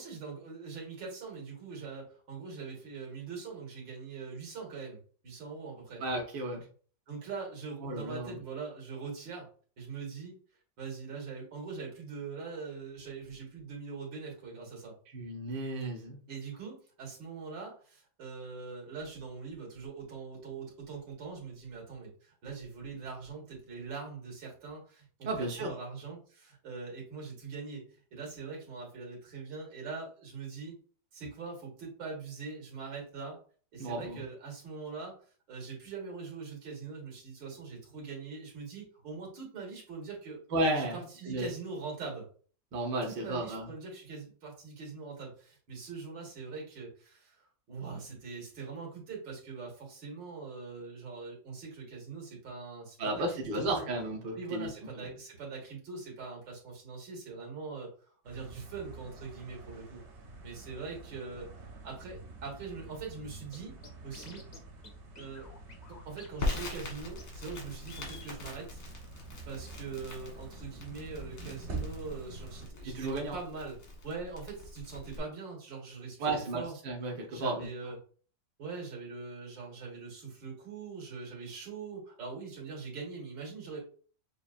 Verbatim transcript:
J'étais en j'avais mis quatre cents mais du coup, j'a en gros, j'avais fait, heu, mille deux cents donc j'ai gagné, heu, huit cents quand même, huit cents euros à peu près. Ah OK, ouais. Donc là, je Oh là dans ma tête, là. voilà, je retire et je me dis: «Vas-y», là, j'avais en gros, j'avais plus de là, heu, j'avais j'ai plus de deux mille euros de bénef, quoi, grâce à ça. Punaise! Et du coup, à ce moment-là, heu, là, je suis dans mon lit, bah, toujours autant autant aut autant content. Je me dis: «Mais attends, mais là, j'ai volé de l'argent, peut-être les larmes de certains qui ont Ah bien perdu leur sûr! argent, heu, et que moi, j'ai tout gagné». Et là, c'est vrai que je m'en rappellerai très bien et là, je me dis: «Tu sais quoi? Faut peut-être pas abuser, je m'arrête là». Et c'est vrai Bravo. qu'à ce moment-là, heu, j'ai plus jamais rejoué aux jeux de casino. Je me suis dit: «De toute façon, j'ai trop gagné». Je me dis: «Au moins toute ma vie, je pourrais me dire que je suis Ouais! parti du Punaise. casino rentable». Normal, Toute c'est ma vie, rare, je pourrais me hein. dire que je suis quasi parti du casino rentable. Mais ce jour-là, c'est vrai que, waouh, c'était c'était vraiment un coup de tête parce que, bah, forcément, heu, genre, heu, on sait que le casino, c'est pas un c'est À pas la de la base, c'est du hasard quand crypto. même un peu, Oui, tes voilà, c'est pas de la c'est pas de la crypto, c'est pas un placement financier, c'est vraiment, heu, on va dire «du fun», quoi, entre guillemets, pour le coup. Mais c'est vrai qu'après après je me en fait, je me suis dit aussi, heu, quand en fait, quand je jouais au casino, c'est là où je me suis dit: «Faut peut-être que je m'arrête» parce qu'entre guillemets, heu, le casino, heu, genre j'étais Tu es toujours j'étais gagnant? pas mal. Ouais, en fait, tu te sentais pas bien, genre je Ouais, respirais c'est fort, malsain, ouais, quelque part, bien j'avais, sûr. heu, ouais, j'avais le genre j'avais le souffle court, je j'avais chaud. Alors oui, tu vas me dire: «J'ai gagné», mais imagine, j'aurais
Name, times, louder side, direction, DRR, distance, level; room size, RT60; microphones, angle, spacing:
voice 1, 0.0-6.0 6.5-6.6 7.1-9.5 9.8-10.3 10.8-14.9 16.3-27.8 28.1-30.8 31.1-33.4 33.7-35.2 35.5-40.4 40.8-42.3 43.0-47.4 47.7-53.2 53.6-53.9 54.4-57.9 58.2-60.0 60.4-63.7 64.0-64.4 65.2-65.5 66.1-68.8 69.5-73.8 74.0-76.8 77.3-78.0 78.6-83.8, right 4 dB, 90° right, -2 dB, 2.3 m, -42 dB
voice 2, 6.0-6.6 7.8-8.4 15.1-16.2 25.2-25.7 33.8-34.2 40.5-41.0 41.3-41.5 42.7-43.7 53.0-54.7 55.0-55.1 71.4-71.5 72.8-73.4 76.2-77.7, right 2 dB, 70° right, 0 dB, 1.6 m, -33 dB
sound 1, 58.2-72.7, right 3 dB, 45° right, 0.8 m, -47 dB
Scratching (performance technique), 63.5-63.6 63.8-64.6 64.8-64.9 65.2-66.3 66.5-66.9 67.2-67.3 67.5-67.6 67.9-68.3, left 4 dB, 75° left, 0.4 m, -50 dB
Crackle, 66.4-75.2, left 2 dB, 90° left, 2.1 m, -42 dB
6.8 x 2.5 x 2.5 m, 0.42 s
omnidirectional pair, 1.9 m